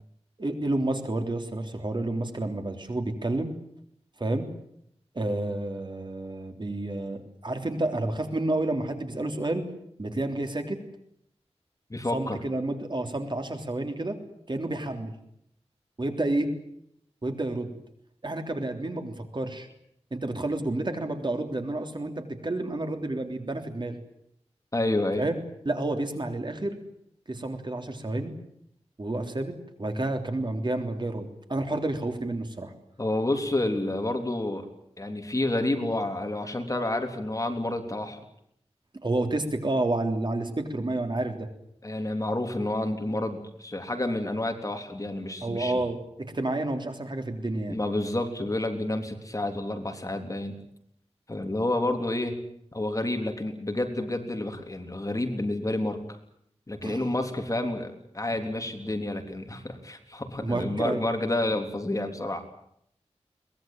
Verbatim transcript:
إيه- ايلون ماسك برضه يا اسطى نفس الحوار. ايلون ماسك لما بتشوفه بيتكلم، فاهم؟ آه بي آه، عارف انت، انا بخاف منه قوي لما حد بيساله سؤال بتلاقيه قام جاي ساكت، صمت بيفكر. كده لمده اه صمت عشر ثواني كده كانه بيحمل، ويبدا ايه، ويبدا يرد. احنا كبني ادمين ما بنفكرش، انت بتخلص جملتك انا ببدا ارد، لان انا اصلا وانت بتتكلم انا الرد بيبقى بيتبنى في دماغي، ايوه ايوه. فاهم؟ لا هو بيسمع للاخر، تلاقيه صمت كده عشر ثواني ويوقف ثابت، وبعد كده كم قام جاي قام جاي يرد. انا الحوار ده بيخوفني منه الصراحه. هو بص ال- برضه يعني في غريب، هو ع- لو عشان تبقى عارف ان هو عنده مرض التوحد. هو اوتيستيك اه، وعلى على السبيكتروم، ايوه انا عارف ده. يعني معروف ان هو عنده مرض، حاجه من انواع التوحد يعني، مش هو مش اه اجتماعيا هو مش احسن حاجه في الدنيا ما يعني. بالظبط، بيقول لك بينام ست ساعات ولا اربع ساعات باين. فاللي هو برضه ايه، هو غريب، لكن بجد بجد اللي بخ... يعني غريب بالنسبه لي مارك. لكن ايلون ماسك فاهم، عادي ماشي الدنيا، لكن مارك مارك ده فظيع بصراحه.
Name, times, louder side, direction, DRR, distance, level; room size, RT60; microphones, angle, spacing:
voice 1, 0.4-3.5 4.2-4.5 5.1-9.6 10.0-10.8 12.1-14.2 14.5-15.1 16.0-16.5 17.2-17.7 18.2-19.7 20.1-23.9 25.2-25.4 25.6-26.8 27.3-28.3 29.0-29.5 29.8-32.7 39.0-41.5 45.4-47.8 56.8-57.2 60.4-61.0, right 2 dB, 40° right, 5 dB, 3.5 m, -30 dB
voice 2, 11.9-12.4 24.7-25.2 33.0-34.7 35.0-38.2 41.8-45.7 47.7-50.6 51.3-52.3 52.7-56.2 56.7-62.4, left 1 dB, 30° left, 5 dB, 3.5 m, -29 dB
23.0 x 20.5 x 9.1 m, 0.72 s
wide cardioid pair, 85°, 11 cm